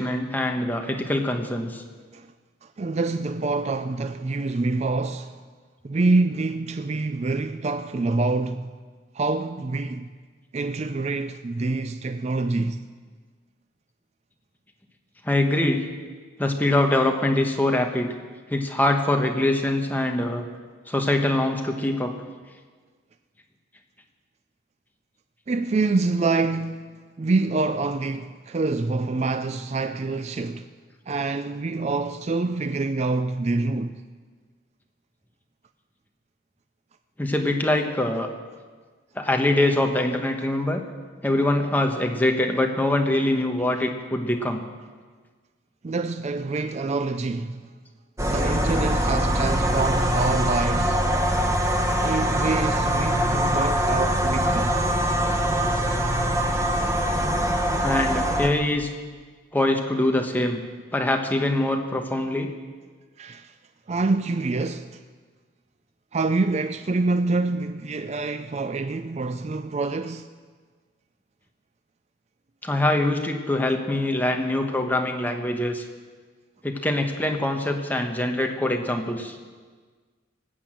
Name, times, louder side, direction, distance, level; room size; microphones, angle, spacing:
voice 1, 0.0-1.8 15.2-15.9 16.4-18.1 18.5-20.4 20.9-22.1 37.2-38.3 39.1-40.8 41.2-44.6 57.8-58.9 59.5-60.6 60.9-62.5 72.6-75.8 76.6-79.4, left 1 dB, 10° left, 1.1 m, -23 dB
voice 2, 2.6-5.4 5.8-8.7 9.1-10.1 10.5-12.8 25.5-30.7 31.1-34.0 45.8-47.7 48.3-51.1 52.0-54.8 63.2-63.5 63.9-65.0 66.1-70.3, right 3 dB, 35° right, 0.4 m, -26 dB
sound 1, 48.2-58.5, equal, 15° right, 1.2 m, -23 dB
19.0 x 8.5 x 7.6 m
head